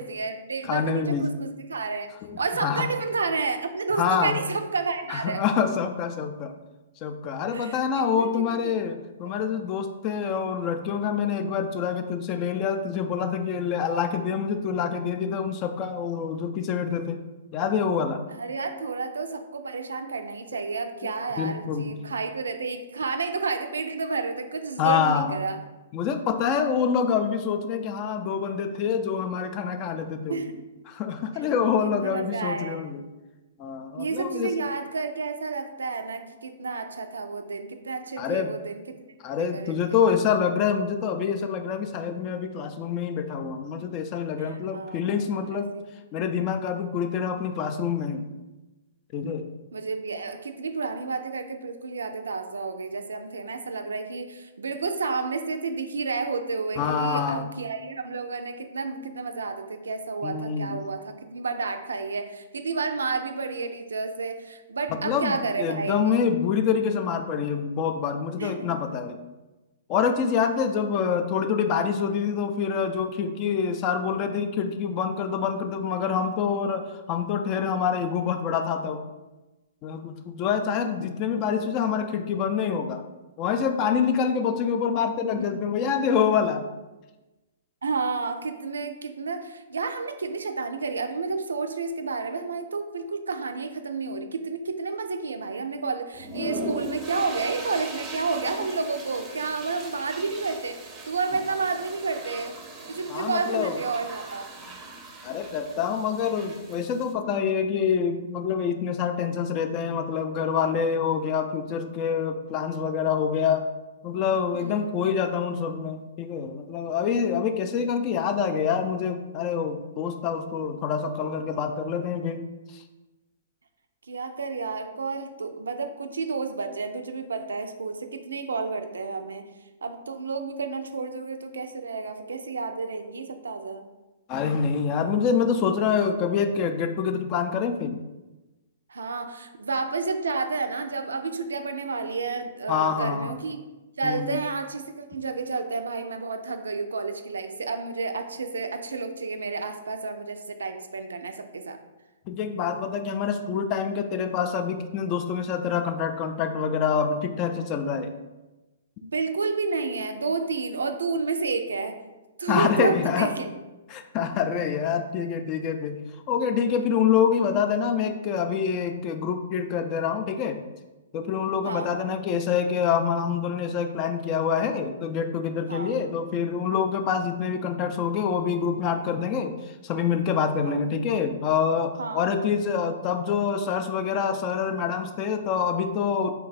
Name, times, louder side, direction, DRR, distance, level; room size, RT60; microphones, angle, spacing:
voice 1, 0.0-2.1 2.4-5.4 7.5-8.7 9.2-9.3 18.3-25.6 30.3-30.6 31.8-32.8 33.9-38.8 39.4-39.8 44.4-45.9 49.7-66.1 68.4-68.7 85.3-85.9 87.8-100.8 101.1-102.5 102.9-104.4 114.5-115.0 124.1-129.4 129.8-133.8 138.9-143.6 144.0-151.8 159.0-162.0 162.4-163.5 171.6-172.2 175.7-176.0 180.6-180.8 182.0-182.3, right 4 dB, 80° right, 7 dB, 0.3 m, -31 dB
voice 2, 0.6-1.3 2.2-2.9 4.0-4.4 5.1-6.5 7.0-17.2 17.5-18.2 21.4-22.0 24.8-25.4 25.9-30.4 30.9-33.0 33.6-34.6 38.2-38.5 39.2-45.7 46.1-48.2 49.1-49.5 56.8-57.5 60.2-60.8 65.0-69.2 69.9-79.0 79.8-83.0 83.4-86.6 103.1-103.8 105.2-113.7 114.0-122.4 122.7-122.8 134.3-138.0 142.7-143.4 144.0-144.4 152.3-158.1 162.5-163.3 163.9-170.6 171.1-186.3, left 7 dB, 35° left, 7 dB, 0.3 m, -26 dB
sound 1, 96.1-107.1, right 1 dB, 20° right, 0.6 m, -38 dB
3.2 x 2.2 x 4.0 m, 1.1 s
hypercardioid pair, 130°, 0 cm